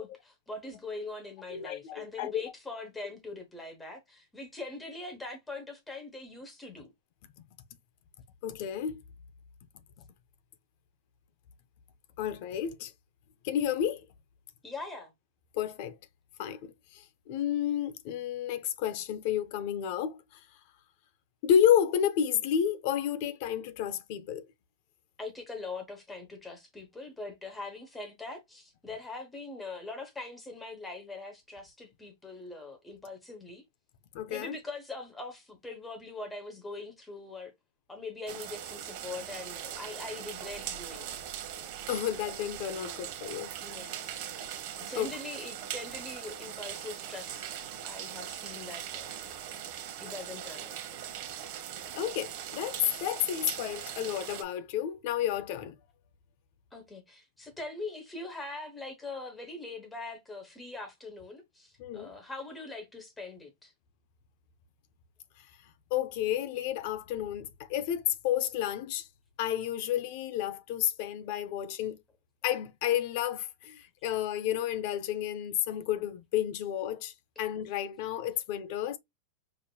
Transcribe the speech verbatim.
what is going on in my life and then wait for them to reply back, which generally at that point of time they used to do. Okay. All right. Can you hear me? Yeah, yeah. Perfect. Fine. Mm, mm, next question for you coming up. Do you open up easily or you take time to trust people? I take a lot of time to trust people, but uh, having said that, there have been a lot of times in my life where I've trusted people uh, impulsively. Maybe Okay. because of, of probably what I was going through, or or maybe I needed some support, and I, I regret doing it. Oh, that didn't turn out good for you. Yeah. Okay. Generally, it generally impulsive trust. I have seen that uh, it doesn't turn out good. Okay. That's that says quite a lot about you. Now your turn. Okay, so tell me if you have like a very laid back, uh, free afternoon, Hmm. uh, how would you like to spend it? Okay, late afternoons. If it's post lunch, I usually love to spend by watching. I I love, uh, you know, indulging in some good binge watch. And right now it's winters,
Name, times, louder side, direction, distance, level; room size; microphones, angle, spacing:
voice 1, 0.0-6.9 14.6-15.1 25.2-33.6 34.3-37.5 37.9-41.2 43.6-44.2 44.9-49.1 50.0-51.0 56.7-63.7, left 3 dB, 5° left, 1.0 m, -42 dB
voice 2, 1.5-2.5 8.4-9.0 12.2-12.9 13.4-14.1 15.5-16.0 16.4-20.2 21.4-24.5 34.1-34.6 41.9-43.5 44.4-44.5 45.0-45.1 51.9-55.8 61.8-62.1 65.9-69.1 69.4-72.0 72.4-79.0, left 10 dB, 45° left, 0.5 m, -31 dB
sound 1, 38.3-54.4, right 10 dB, 45° right, 0.9 m, -40 dB
5.0 x 2.8 x 2.3 m
supercardioid pair, 170°, 0 cm